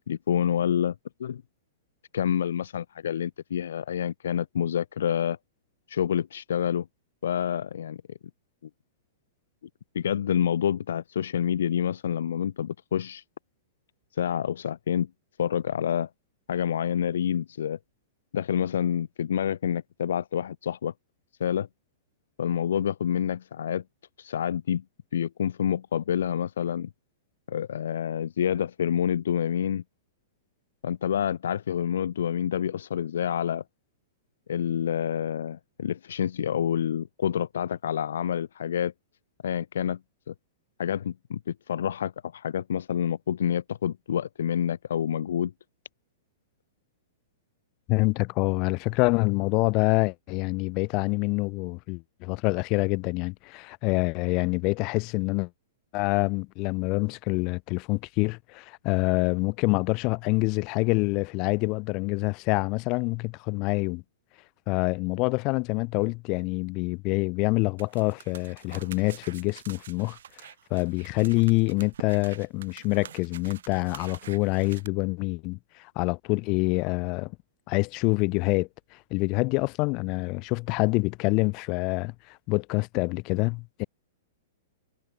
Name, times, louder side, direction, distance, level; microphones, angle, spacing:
voice 1, 0.1-0.9 1.2-1.4 2.1-5.4 5.9-6.9 7.2-8.0 9.9-13.2 14.1-15.1 15.4-16.1 16.5-17.8 18.3-20.9 21.4-21.7 22.4-23.8 24.2-24.8 25.1-26.9 27.5-29.8 30.8-33.6 34.5-38.9 39.4-40.0 40.3-40.4 40.8-45.5, left 9 dB, 75° left, 0.8 m, -28 dB
voice 2, 47.9-55.5 55.9-64.0 64.7-77.3 77.7-78.7 79.1-83.8, left 27 dB, 40° left, 2.3 m, -26 dB
sound 1, 67.8-74.9, right 10 dB, 70° right, 4.1 m, -46 dB
hypercardioid pair, 115°, 0 cm